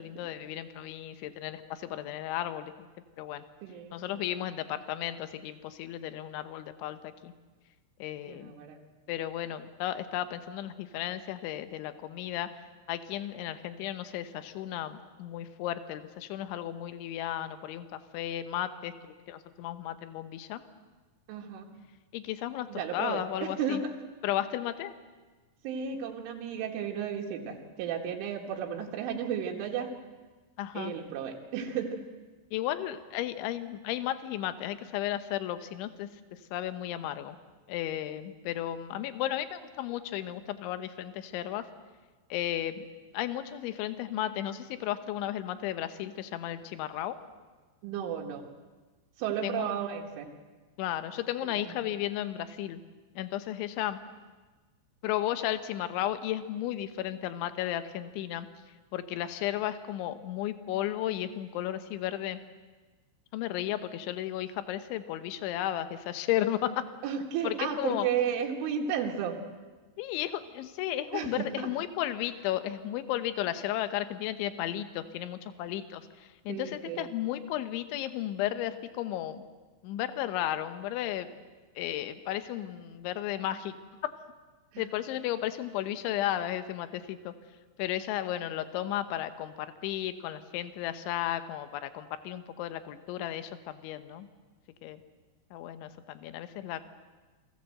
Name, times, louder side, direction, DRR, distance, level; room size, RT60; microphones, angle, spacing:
voice 1, 0.0-2.7 3.2-3.4 3.9-7.3 8.0-8.5 9.1-12.5 12.9-20.6 22.1-22.7 22.9-23.8 24.2-24.9 30.6-30.9 32.5-37.4 37.7-41.7 42.3-42.8 43.1-47.2 49.4-49.7 50.8-52.8 53.2-54.0 55.0-58.5 58.9-62.4 63.3-66.8 67.4-68.1 70.0-79.5 79.8-81.3 81.8-83.8 84.0-84.1 84.8-87.3 87.8-94.3 94.8-95.0 95.5-96.9, left 12 dB, 80° left, 11 dB, 3.4 m, -34 dB
voice 2, 3.6-4.2 8.3-8.8 21.3-21.7 22.7-23.9 25.6-29.9 30.8-32.0 47.8-48.5 49.2-50.3 67.0-69.4 71.1-71.7 76.5-77.1 84.7-84.9, right 7 dB, 85° right, 1 dB, 4.2 m, -33 dB
28.5 x 21.0 x 7.8 m, 1.3 s
omnidirectional pair, 5.4 m